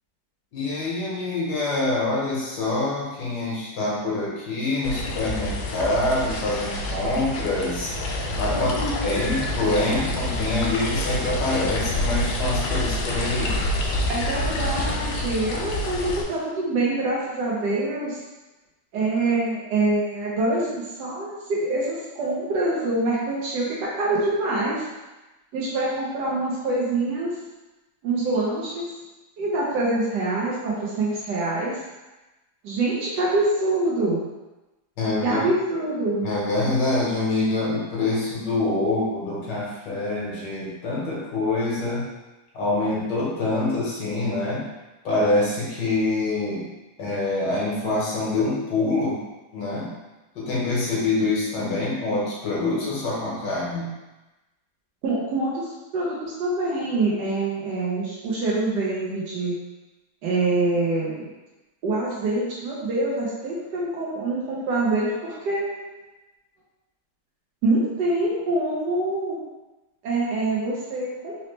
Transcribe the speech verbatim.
E aí, amiga, olha só quem está por aqui no supermercado fazendo compras. Há quanto tempo, hein? Alguém ali sempre aparece. Como é que estão as coisas por aí? É verdade. Ah, amigo, tá tudo bem, graças a Deus. É, é, agora, assim, só esse- essas compras, o mercantil que tá caro demais. A gente vai comprar umas coisinhas, uns lanches, e dá trezentos reais, quatrocentos reais. Gente, que absurdo! É, Que ver- absurdo! é verdade, amiga. O preço do ovo, do café, de tanta coisa aumentou tanto assim, né? Parece que é, a inflação deu um pulo, né? Tu tem percebido isso também com outros produtos ou só com a carne? Com, com outros produtos também. É, é, o cheiro verde, é, o azeite, meu Deus, faz tempo que eu não compro, não compro azeite, porque não tem como é, é, você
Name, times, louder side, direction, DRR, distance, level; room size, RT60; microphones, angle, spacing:
voice 1, 0.5-7.9 8.4-8.7 9.0-13.6 35.0-35.5 36.2-42.1 42.5-44.6 45.0-46.6 47.0-49.2 49.5-49.9 50.3-53.9, left 2 dB, 70° left, -5 dB, 1.6 m, -25 dB
sound 1, 4.8-16.2, left 1 dB, 85° left, 1.3 m, -27 dB
voice 2, 8.5-9.3 14.1-18.2 18.9-24.9 25.5-27.3 28.0-28.9 29.4-31.8 32.6-34.3 35.2-36.3 55.0-59.5 60.2-61.2 61.8-65.8 67.6-69.4 70.0-71.4, right 2 dB, 70° right, -6 dB, 1.4 m, -25 dB
4.1 x 2.8 x 3.2 m, 1.1 s
omnidirectional pair, 2.0 m